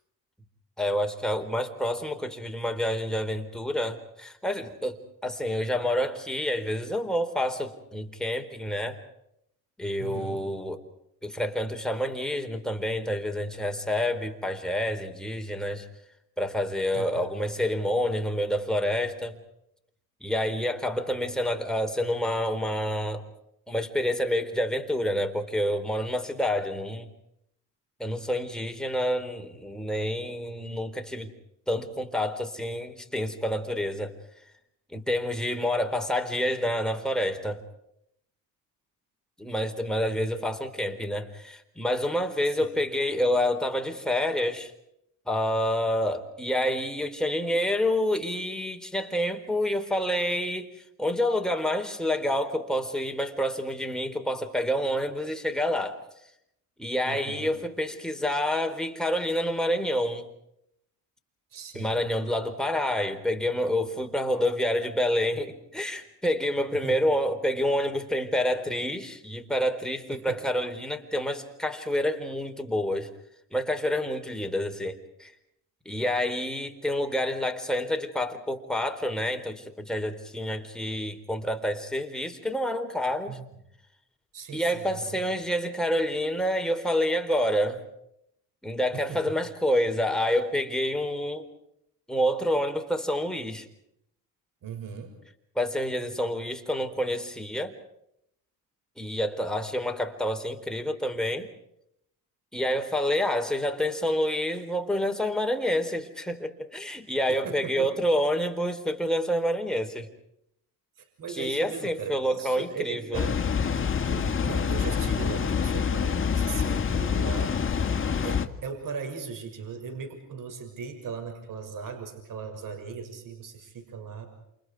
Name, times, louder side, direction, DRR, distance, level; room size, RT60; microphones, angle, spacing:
voice 1, 0.8-9.0 9.8-10.8 11.2-15.9 16.4-19.4 20.2-23.3 23.7-27.1 28.0-31.3 31.7-34.1 34.9-37.6 39.4-44.7 45.3-50.7 51.0-56.0 56.8-60.3 61.7-73.1 73.5-75.3 75.9-83.4 84.5-87.8 88.6-91.5 92.1-93.7 95.6-97.7 99.0-101.5 102.5-110.1 111.3-113.3, equal, ahead, 4 dB, 4.1 m, -28 dB
voice 2, 10.0-10.4 16.9-17.3 40.1-40.3 57.0-57.5 61.5-61.9 66.7-67.0 70.1-70.4 83.3-83.4 84.3-85.3 88.9-89.0 94.6-95.1 107.3-107.9 111.2-113.4 114.0-124.3, right 6 dB, 60° right, 7 dB, 6.4 m, -38 dB
Water, 113.1-118.5, left 7 dB, 35° left, 2.2 m, -26 dB
29.0 x 28.5 x 4.8 m, 0.78 s
cardioid pair, 100°, 37 cm